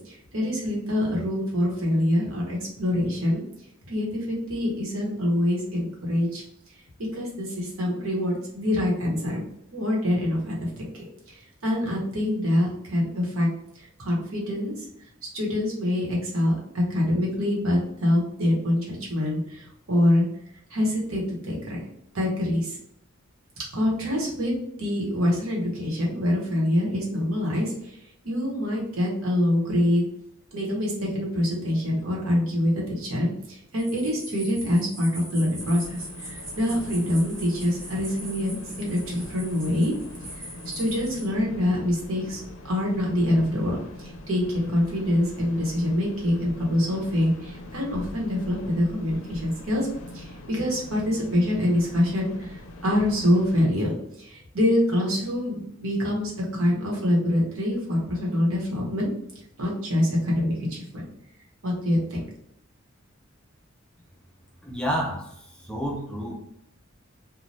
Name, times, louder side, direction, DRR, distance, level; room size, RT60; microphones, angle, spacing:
voice 1, 0.0-3.4 3.8-6.4 7.1-9.4 9.7-10.6 10.9-13.5 13.7-14.9 15.2-20.2 20.7-21.8 22.1-22.8 23.7-24.5 24.8-28.0 28.2-30.1 30.5-39.9 40.3-49.9 50.1-53.9 54.2-59.1 59.6-61.0 61.6-62.2, left 1 dB, 85° right, -2 dB, 1.0 m, -25 dB
chains echo hall, 33.8-41.3, equal, 40° right, 1.4 m, -41 dB
vent exhaust ext, 35.6-53.7, left 1 dB, 70° left, 0.5 m, -42 dB
voice 2, 64.6-66.3, equal, 5° left, -2 dB, 0.5 m, -30 dB
2.7 x 2.2 x 3.2 m, 0.75 s
head